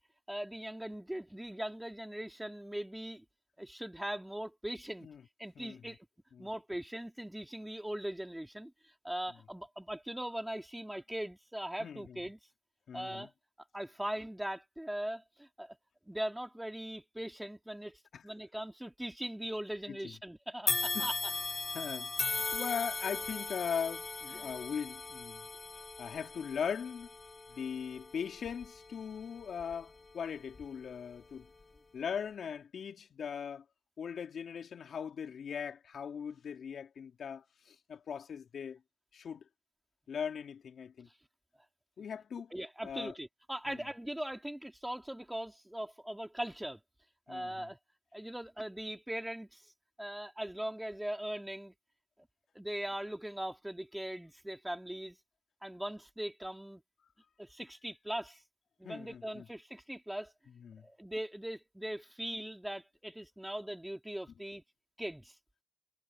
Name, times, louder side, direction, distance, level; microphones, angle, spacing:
voice 1, 0.3-3.2 3.6-5.1 5.4-6.1 6.4-8.7 9.0-12.4 12.9-13.3 13.7-15.8 16.1-21.1 24.3-24.5 42.5-46.8 47.3-47.8 48.1-49.7 50.0-51.7 52.5-55.2 55.6-56.8 57.4-58.4 58.8-60.3 60.8-64.6 65.0-65.4, right 1 dB, 5° right, 3.4 m, -40 dB
voice 2, 5.5-5.9 6.3-6.5 11.8-12.2 12.9-13.3 18.1-18.2 19.9-20.2 20.9-21.1 21.7-22.1 22.5-25.5 26.0-27.1 27.5-31.5 31.9-33.6 34.0-38.8 39.1-39.5 40.1-41.1 42.0-42.5 42.8-43.1 43.7-43.8 47.3-47.7 58.8-59.5 60.5-60.9, left 7 dB, 55° left, 2.9 m, -40 dB
sound 1, 20.7-30.0 30.5-30.7 31.6-31.7, left 3 dB, 25° left, 0.4 m, -38 dB
cardioid pair, 90°, 0 cm